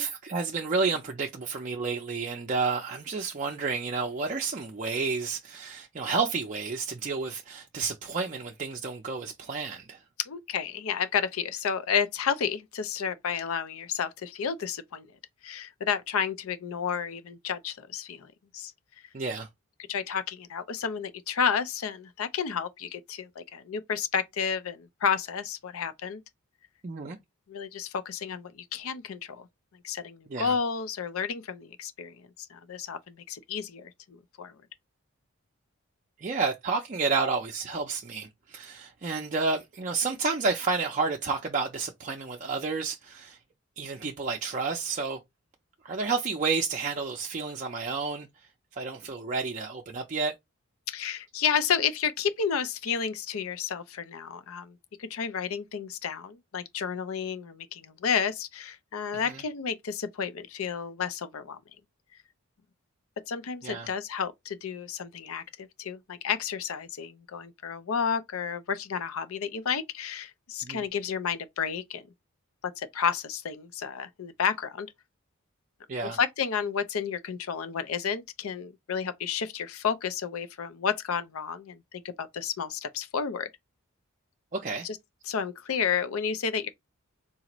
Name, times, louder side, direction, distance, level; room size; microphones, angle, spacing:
voice 1, 0.0-10.0 19.1-19.5 26.8-27.2 30.3-30.5 36.2-43.4 43.8-45.2 45.8-48.3 48.8-50.3 59.3-59.4 63.6-63.9 70.6-70.8 75.9-76.2 84.5-84.9, right 4 dB, 35° right, 0.4 m, -30 dB
voice 2, 10.3-15.1 15.4-18.7 19.9-26.2 27.5-29.5 29.8-34.5 50.9-61.6 63.3-72.1 72.8-74.9 76.0-83.5 84.8-85.0 85.3-86.7, left 7 dB, 80° left, 0.5 m, -31 dB
4.0 x 2.5 x 2.9 m
head